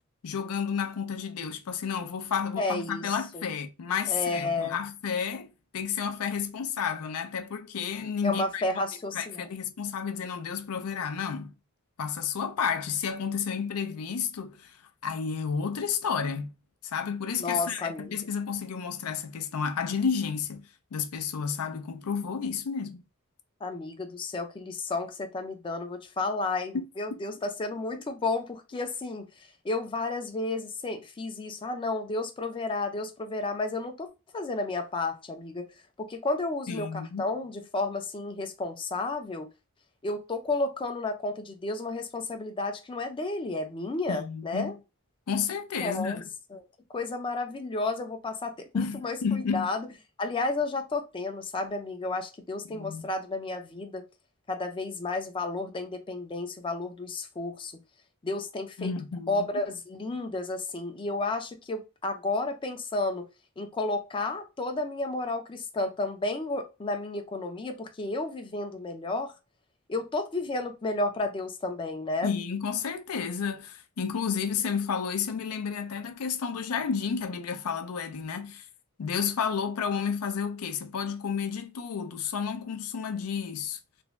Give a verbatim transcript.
jogando na conta de Deus. Tipo assim, não, eu vou, fa- eu vou É passar pela isso. fé. Mas certo, a É, fé tem que ser uma fé responsável, né? Até porque é ninguém uma vai fé poder vai ser raciocinada. responsável e dizer, não, Deus proverá. Não. Faça a sua parte. Se aconteceu imprevisto, aí é outra história. Sabe? Por isso que essa, Nossa, essa amiga. pesquisa conseguiu mostrar essa questão, a, a diligência das pessoas, sabe? Comprovou isso mesmo. Amiga do céu, que lição que você tá me dando, vou te falar, hein? Meu Deus, tá sendo muito bom, porque assim, eu várias vezes se- fiz isso, ah, não, Deus proverá, Deus proverá, mas eu não tô fazendo a minha parte, amiga, porque quando eu uso meu Sim. cartão de forma assim irresponsável, eu tô colocando na conta de Deus uma responsabilidade que não é dele, é minha, né? Sim. Com certeza. Nossa, que coisa maravilhosa. Eu vou passar a ter muito mais cuidado. Aliás, eu já tô tendo, sabe, amiga? Eu acho que Deus tem Sim. mostrado na minha vida cada vez mais o valor da independência, o valor do esforço. Deus tem feito Uhum. obras lindas assim, e eu acho que eu, agora pensando em colocar toda a minha moral cristã também na minha economia, porque eu vivendo melhor, eu tô vivendo melhor para Deus também, né? Sim, com certeza. Inclusive, você me falou isso, eu me lembrei até da questão do jardim que a Bíblia fala do Éden, né? Deus falou para o homem fazer o quê? Você pode comer de tudo, só não consuma disso.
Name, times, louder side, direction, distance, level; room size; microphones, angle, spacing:
voice 1, 0.2-8.6 9.1-11.5 12.0-14.8 15.0-16.5 16.8-23.0 26.7-26.8 36.7-37.2 44.1-44.7 45.3-46.3 48.7-49.7 52.7-53.1 58.8-59.5 72.2-78.7 79.0-83.8, left 6 dB, 90° left, 0.4 m, -31 dB
voice 2, 2.6-3.5 4.1-4.8 8.2-9.5 17.4-18.2 23.6-29.3 29.6-34.1 34.3-35.7 36.0-39.5 40.0-44.7 45.8-46.2 46.5-46.6 46.9-49.9 50.2-54.0 54.5-57.7 58.2-58.9 59.3-63.2 63.6-69.3 69.9-72.3, left 2 dB, 25° left, 0.4 m, -32 dB
2.5 x 2.1 x 3.0 m
head